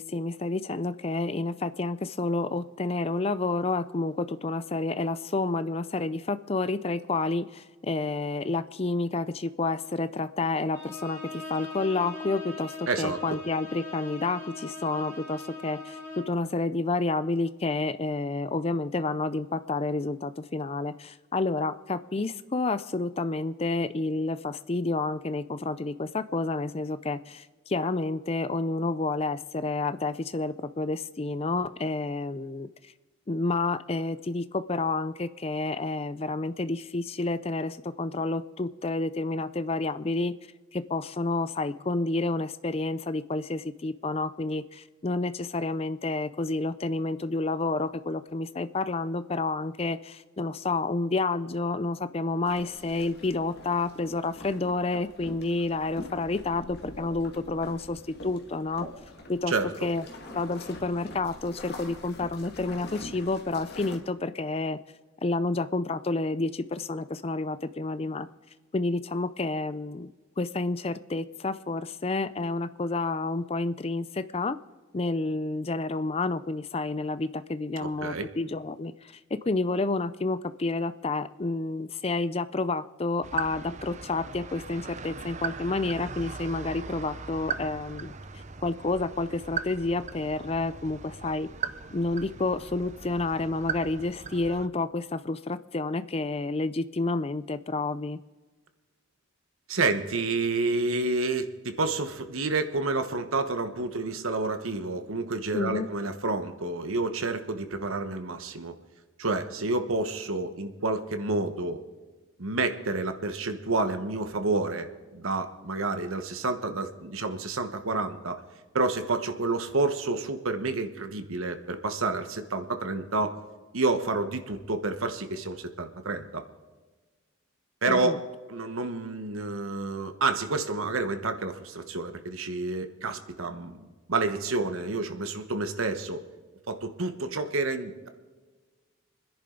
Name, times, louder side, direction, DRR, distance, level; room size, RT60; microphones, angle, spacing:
voice 1, 0.0-32.7 33.3-40.3 40.7-58.9 59.3-59.5 59.8-60.0 60.3-64.8 65.2-68.3 68.7-74.6 74.9-79.1 79.5-88.1 88.6-91.5 91.9-98.2 105.5-105.9 127.9-128.2, left 3 dB, 30° left, 13 dB, 0.5 m, -29 dB
Bowed string instrument, 10.7-16.4, left 3 dB, 15° left, 3.7 m, -40 dB
voice 2, 12.9-13.2 59.5-59.7 77.8-78.3 99.7-108.7 109.2-111.8 112.4-118.4 118.7-123.4 123.7-126.4 127.8-128.2 128.5-133.8 134.1-136.2 136.7-138.1, right 3 dB, 85° right, 8 dB, 1.2 m, -29 dB
sound 1, 52.5-64.0, left 1 dB, 50° left, 2.0 m, -45 dB
sound 2, 83.2-94.7, right 6 dB, 35° right, 0.6 m, -38 dB
26.0 x 10.5 x 3.9 m, 1.3 s
head